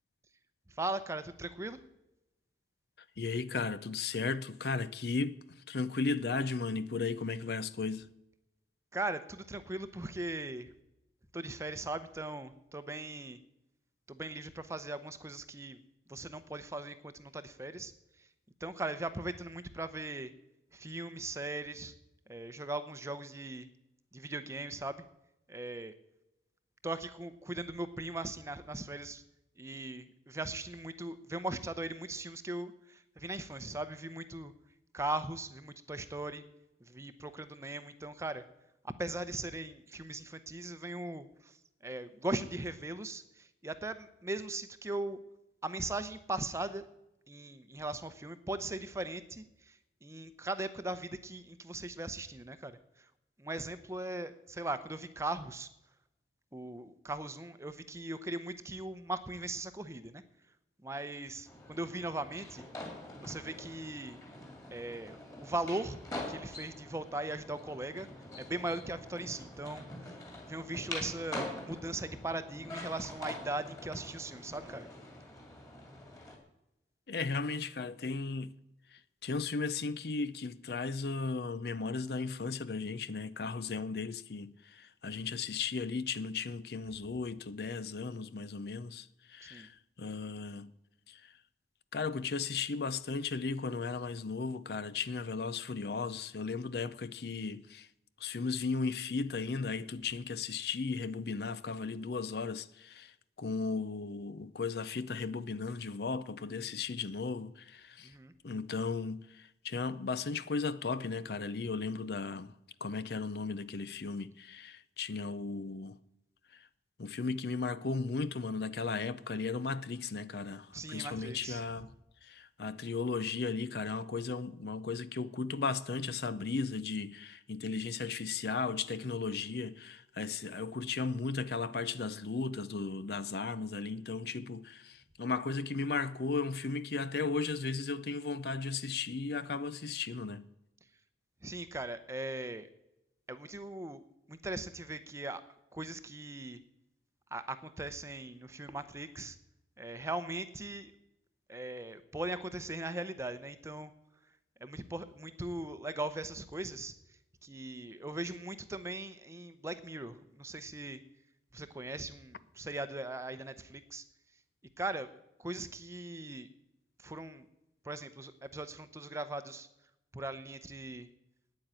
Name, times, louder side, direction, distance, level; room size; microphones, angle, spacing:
voice 1, 0.7-1.8 8.9-10.7 11.3-13.4 14.1-15.8 16.1-17.9 18.2-18.3 18.6-20.3 20.7-21.9 22.3-23.7 24.1-25.0 25.5-25.9 26.8-29.2 29.6-34.5 34.9-36.4 36.8-38.4 38.8-41.6 41.8-45.2 45.6-46.9 47.3-53.1 53.4-55.7 56.5-60.2 60.8-62.7 63.2-64.2 64.7-68.1 68.4-74.9 89.4-89.7 108.0-108.3 120.7-121.6 141.4-142.7 143.3-144.0 144.3-145.4 145.7-146.6 147.3-149.4 149.8-150.9 151.5-153.9 154.6-156.9 157.4-161.0 161.5-164.0 164.8-165.1 165.4-166.5 167.0-167.4 167.8-169.7 170.1-171.1, right 2 dB, 15° right, 0.7 m, -39 dB
voice 2, 3.2-8.1 77.1-78.5 78.9-90.7 91.1-91.3 91.9-97.9 98.2-108.1 108.4-112.5 112.8-116.0 117.0-121.9 122.2-140.5, left 4 dB, 65° left, 0.5 m, -36 dB
sound 1, 61.5-76.4, left 1 dB, 20° left, 2.5 m, -45 dB
9.5 x 9.1 x 8.8 m
head